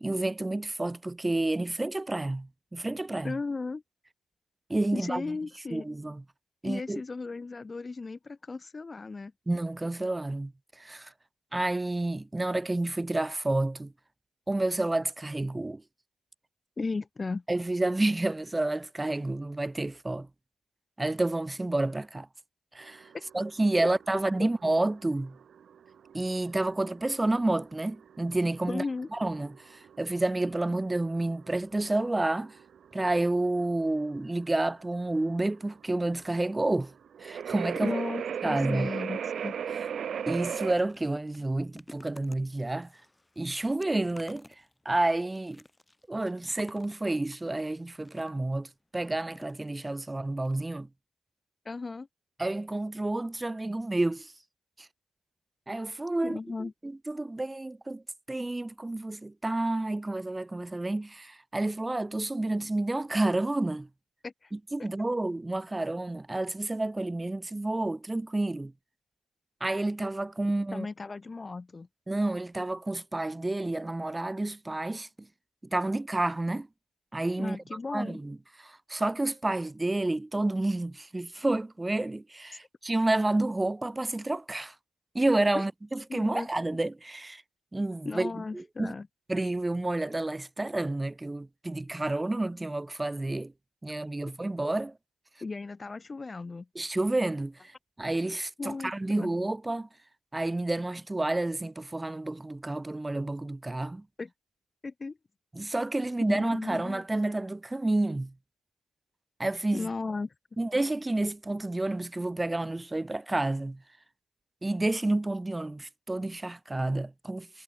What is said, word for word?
e um vento muito forte, porque era em frente à praia, em frente à praia. Aham. E a gente debaixo de Gente, chuva. e E esses organizadores nem pra cancelar, né? não cancelaram. Aí, na hora que a gente foi tirar foto, o meu celular descarregou. Eita. Aí eu fiz, amiga, meu celular descarregou, não vai ter foto. Aí, então vamos embora pra casa. Só que ela tava de moto e tava com outra pessoa na moto, né? Não tinha nem como dar Uhum. carona. Eu fiz, amiga, pelo amor de Deus, me empresta teu celular pra eu ligar pra um Uber porque o meu descarregou. Como é que eu vou pra Nossa, casa? gente. Isso era o quê? Umas oito e pouca da noite já. E chovendo, né? Aí, eu não sei como foi isso. Aí a gente foi pra moto, pegar, né? Que ela tinha deixado o celular no baúzinho. Aham. Aí eu encontro outro amigo meu. Aí eu, fulano, Aham. tudo bem? Quanto tempo? Como você tá? E conversa vai, conversa vem. Aí ele falou, ó, eu tô subindo. Eu disse, me dê uma carona. E te dou uma carona. Ela disse, você vai com ele mesmo? Eu disse, vou, tranquilo. Aí ele tava com Também tava de moto. Não, ele tava com os pais dele, a namorada e os pais, e estavam de carro, né? Aí me Ah, deu que uma bom. carona. Só que os pais dele, todo mundo que foi com ele, tinham levado roupa pra se trocar. E eu era a única que fiquei molhada, né? Um veio Nossa. frio, eu molhada lá esperando, né? Que eu pedi carona, não tinha mais o que fazer. Minha amiga foi embora, E ainda tava chovendo. chovendo. Aí eles trocaram de Nossa. roupa, aí me deram umas toalhas assim pra forrar no banco do carro, pra não molhar o banco do carro. Só que eles me deram uma carona até a metade do caminho. Aí eu fiz, Nossa. me deixa aqui nesse ponto de ônibus que eu vou pegar ônibus pra ir pra casa. E desci no ponto de ônibus, toda encharcada, com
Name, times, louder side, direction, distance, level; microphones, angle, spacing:
voice 1, 0.0-3.4 4.7-5.4 5.7-6.2 6.6-7.0 9.5-11.1 11.5-13.9 14.5-15.8 17.5-20.3 21.0-22.3 22.7-23.1 23.3-25.4 26.1-28.8 29.1-32.6 32.9-36.9 37.2-38.0 38.4-38.9 40.3-42.9 43.4-44.4 44.9-45.6 46.1-50.9 52.4-54.3 54.8-54.9 55.7-58.0 58.3-63.9 64.5-68.7 69.6-70.9 72.1-75.1 75.7-76.7 77.1-77.6 77.9-84.7 85.1-87.4 87.7-88.9 89.3-93.5 93.8-94.9 96.7-99.9 100.3-104.0 105.5-108.3 109.4-109.9 110.6-113.8 114.6-117.6, right 2 dB, 15° right, 0.5 m, -30 dB
voice 2, 3.2-3.8 4.9-5.8 6.6-9.3 16.8-17.4 23.8-23.9 24.4-24.5 28.7-29.1 37.8-39.5 51.6-52.1 56.2-56.7 64.2-64.5 64.8-64.9 70.7-71.9 77.4-78.2 85.5-85.6 86.1-86.5 88.0-89.1 94.2-94.3 95.4-96.7 98.6-98.9 99.2-99.3 104.2-104.3 104.8-105.2 106.3-107.0 109.7-110.3, left 3 dB, 25° left, 5.0 m, -35 dB
sound 1, 22.8-40.7, right 8 dB, 55° right, 1.2 m, -38 dB
sound 2, 39.3-39.4 39.8-48.6 49.3-50.1 50.4-50.6 50.8-50.9, left 1 dB, 10° left, 5.8 m, -55 dB
cardioid pair, 90°, 0 cm